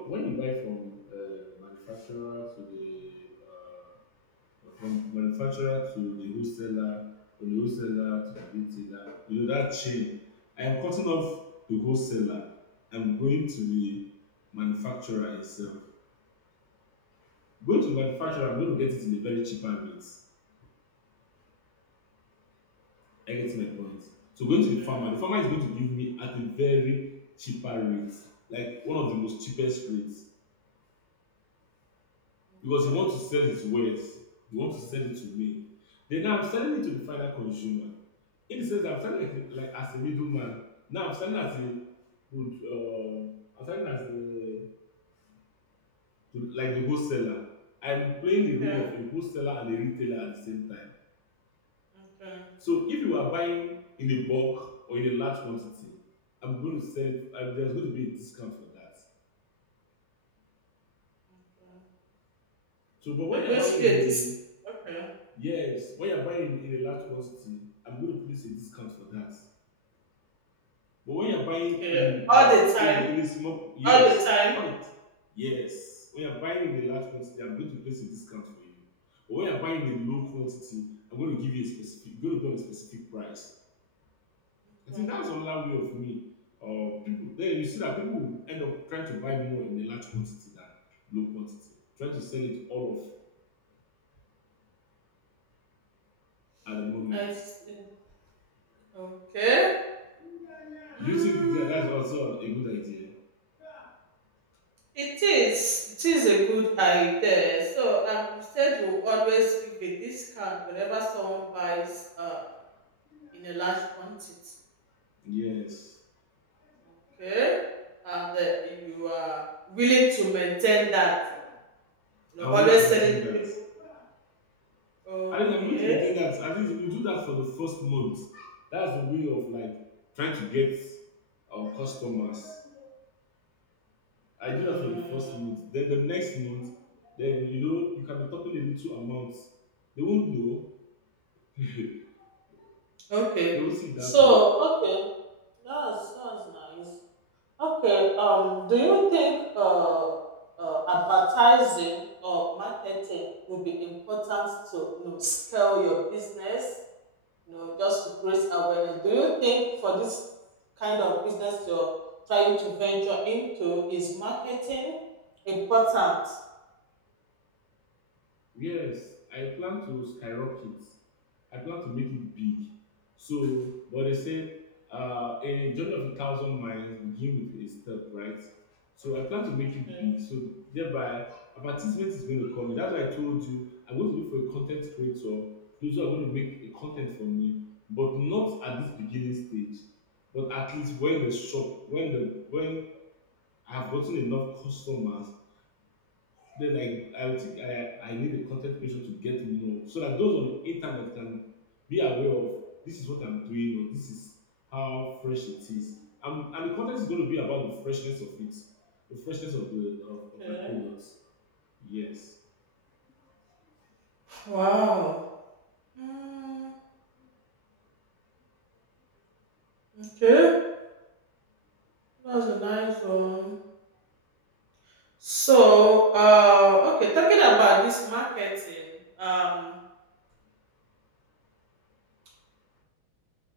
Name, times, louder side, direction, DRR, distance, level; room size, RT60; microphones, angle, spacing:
voice 1, 0.0-3.9 4.6-7.0 7.4-10.1 10.6-11.3 11.7-12.4 12.9-14.0 14.5-15.8 17.6-20.2 23.3-24.0 24.4-27.1 27.4-28.2 28.5-30.1 32.6-34.1 34.5-35.6 36.1-37.9 38.5-40.6 40.9-41.8 42.3-44.6 46.3-47.4 47.8-50.8 52.6-53.7 54.0-55.9 56.4-58.9 63.0-64.3 65.4-69.3 71.1-74.1 74.5-74.8 75.4-75.9 76.1-78.8 79.3-83.5 84.9-86.2 86.6-90.7 91.1-91.5 92.0-93.0 96.7-97.3 100.2-103.1 103.6-103.9 115.2-115.9 122.4-123.4 123.8-124.0 125.3-129.8 130.2-130.9 131.5-132.9 134.4-136.7 137.2-139.3 140.0-140.6 141.6-141.9 143.5-144.4 168.5-169.0 169.3-170.7 171.5-172.6 173.2-174.5 174.9-178.4 179.0-185.5 185.8-187.6 187.9-189.7 190.3-192.8 193.7-195.3 196.5-201.4 201.9-202.5 202.8-204.2 204.7-205.9 206.2-208.6 209.2-210.9 211.8-212.3, left 3 dB, 70° left, 0 dB, 1.2 m, -31 dB
voice 2, 63.5-64.0 64.8-65.1 71.8-73.1 73.8-74.6 84.9-85.1 97.1-97.3 97.6-97.8 98.9-99.7 101.0-101.9 105.0-108.3 108.5-111.9 112.2-112.5 113.3-114.1 117.2-117.6 118.0-119.4 119.7-121.1 122.3-123.4 125.1-125.3 125.7-126.0 134.6-135.0 135.3-135.4 143.1-143.5 144.0-145.1 145.6-146.9 147.6-150.2 150.6-154.5 154.7-156.6 157.5-160.2 160.8-161.9 162.3-164.9 165.5-166.4 179.9-180.0 210.4-210.7 214.3-215.2 216.0-216.7 220.0-220.5 222.2-223.5 225.2-228.9 229.2-229.7, right 2 dB, 70° right, -3 dB, 1.0 m, -24 dB
3.5 x 2.2 x 2.7 m, 0.99 s
omnidirectional pair, 2.3 m